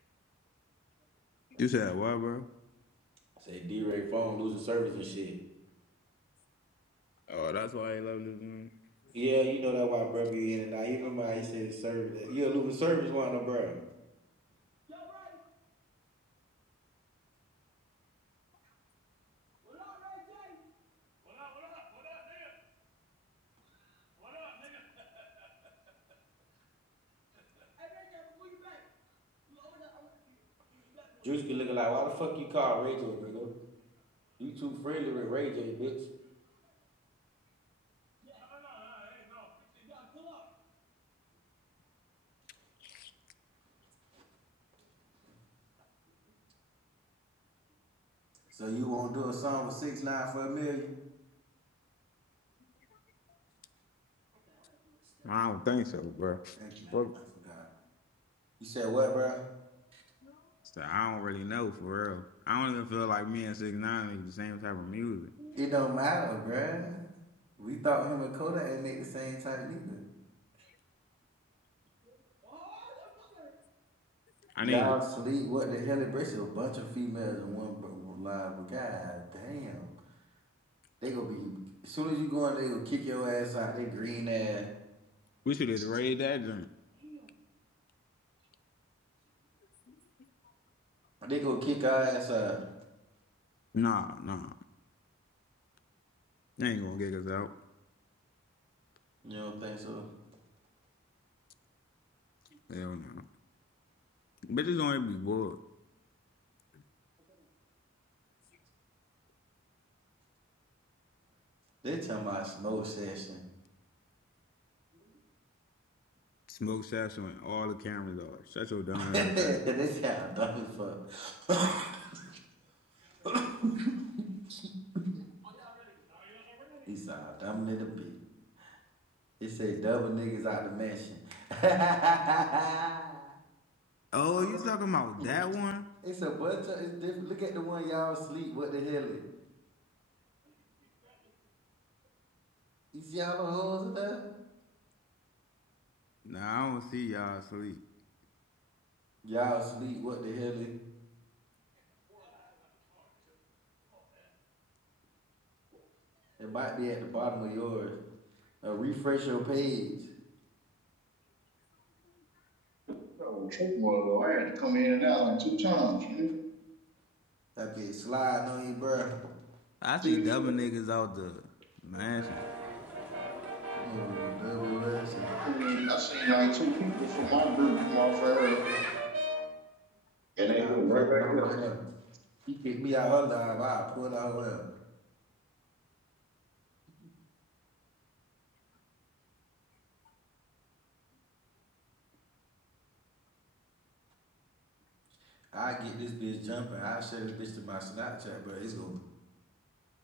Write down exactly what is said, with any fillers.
You said what, bro? I said D-Ray phone losing service and shit. Oh, that's why he left this man. Yeah, you know that's why bro be in and out. You remember how he said his service? You a losing service one, no, bro. Drewski looking like, why the fuck you call Ray J, nigga? You too friendly with Ray J, bitch. So you won't do a song with six nine for a million? I don't think so, bro. Thank you. Bro. I forgot. You said what, bro? So I don't really know for real. I don't even feel like me and six nine make the same type of music. It don't matter, bro. We thought him and Kodak didn't make the same type either. I need y'all sleep. What the hell? Embrace a bunch of females in one live. But god damn, they gonna be as soon as you go in, they gonna kick your ass out. They green ass. We should have raided that joint. They gonna kick our ass out. Nah, nah. They ain't gonna kick us out. You don't think so? Hell no. Bitches don't even be bored. They talking about smoke session. Smoke session when all the cameras are. Shut your dumb ass. They sound dumb as fuck. He sound dumb in the beat. It say double niggas out the mansion. Oh, you talking about that one? It's a bunch of, it's different. Look at the one y'all sleep. What the hell is? You see all the hoes in there? Nah, I don't see y'all sleep. Y'all sleep. What the hell is? It might be at the bottom of yours. Uh, refresh your page. Oh, I had to come in and out like two times, man. That bitch sliding on you, bro. I see double niggas out the mansion. Oh, double mansion. I mean, I seen like two people from my group come off her. And they went right back there. He kicked me out her live, I pulled out her. I get this bitch jumping. I share this bitch to my Snapchat, but it's gonna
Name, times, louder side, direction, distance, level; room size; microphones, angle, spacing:
voice 1, 1.6-2.5 7.3-8.7 42.8-43.1 55.2-56.6 56.9-57.1 60.2-60.4 60.8-65.3 74.5-74.9 85.5-86.7 89.9-90.0 93.7-94.5 96.6-97.5 102.7-103.3 104.4-105.6 116.5-119.3 134.1-135.9 146.2-147.8 169.8-171.4 171.8-172.4, left 5 dB, 45° left, 0.3 m, -33 dB
voice 2, 3.4-5.4 9.1-13.8 14.9-15.4 19.7-20.6 21.3-22.5 24.2-25.5 27.8-28.8 29.6-30.1 31.0-33.5 34.4-35.9 38.2-39.5 39.8-40.4 48.5-50.9 56.6-56.9 57.5-57.7 58.6-59.4 65.4-67.2 67.6-70.0 72.0-72.1 72.4-73.5 74.6-79.9 81.0-81.6 81.8-84.7 87.0-87.2 91.2-92.6 99.2-100.1 111.8-113.4 118.9-122.4 123.2-123.9 124.4-124.7 125.1-128.2 128.6-128.7 129.4-133.4 134.4-134.6 135.2-135.4 136.0-139.2 142.9-144.2 149.2-150.8 152.1-152.4 153.9-154.0 156.4-157.9 158.6-159.9 167.6-169.2 172.2-172.3 173.8-175.8 180.6-181.8 182.4-184.6 187.0-187.1 195.5-199.0, right 1 dB, 30° right, 1.6 m, -34 dB
voice 3, 163.2-166.3 170.0-170.5 175.4-178.6 180.4-181.5, right 2 dB, 50° right, 1.3 m, -28 dB
Brass instrument, 171.9-175.6 176.0-179.6, right 1 dB, 85° right, 1.7 m, -39 dB
sound 1, 172.2-179.0, right 1 dB, 10° right, 1.4 m, -40 dB
9.3 x 7.5 x 4.8 m
head